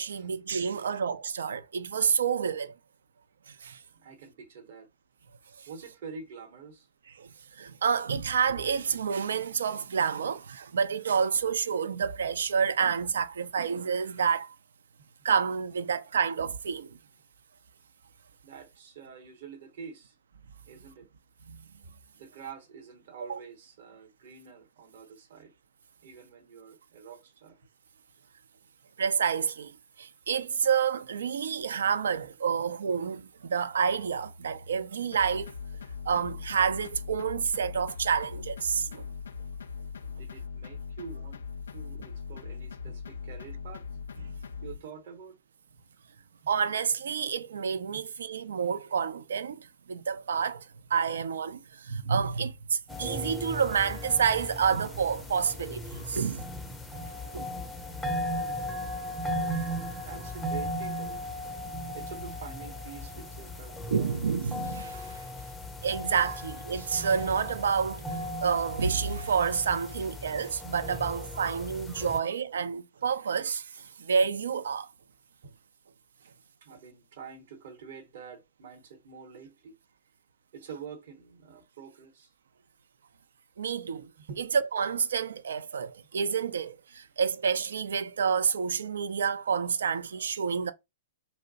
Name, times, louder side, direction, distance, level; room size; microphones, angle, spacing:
voice 1, 0.0-2.7 3.5-3.8 5.6-5.7 7.2-14.5 15.2-16.9 21.5-21.6 23.3-23.4 29.0-35.5 36.1-39.0 46.5-50.7 50.9-56.5 57.3-57.5 59.8-59.9 63.9-65.2 65.8-68.1 68.4-74.9 83.6-84.1 84.5-90.7, right 6 dB, 75° right, 0.4 m, -29 dB
voice 2, 3.9-4.9 5.7-6.9 18.4-20.1 20.7-21.1 21.8-25.5 26.0-27.6 40.0-41.4 41.7-43.9 44.6-45.4 60.0-61.3 61.9-64.2 66.3-66.4 70.0-70.1 75.4-75.6 76.2-76.3 76.6-79.8 80.5-82.3 84.2-84.4 87.0-87.1, right 6 dB, 60° right, 0.9 m, -46 dB
sound 1, 35.1-44.8, left 6 dB, 80° left, 0.3 m, -40 dB
sound 2, 52.9-72.2, left 1 dB, 10° left, 0.5 m, -37 dB
2.6 x 2.0 x 3.9 m
hypercardioid pair, 120°, 0 cm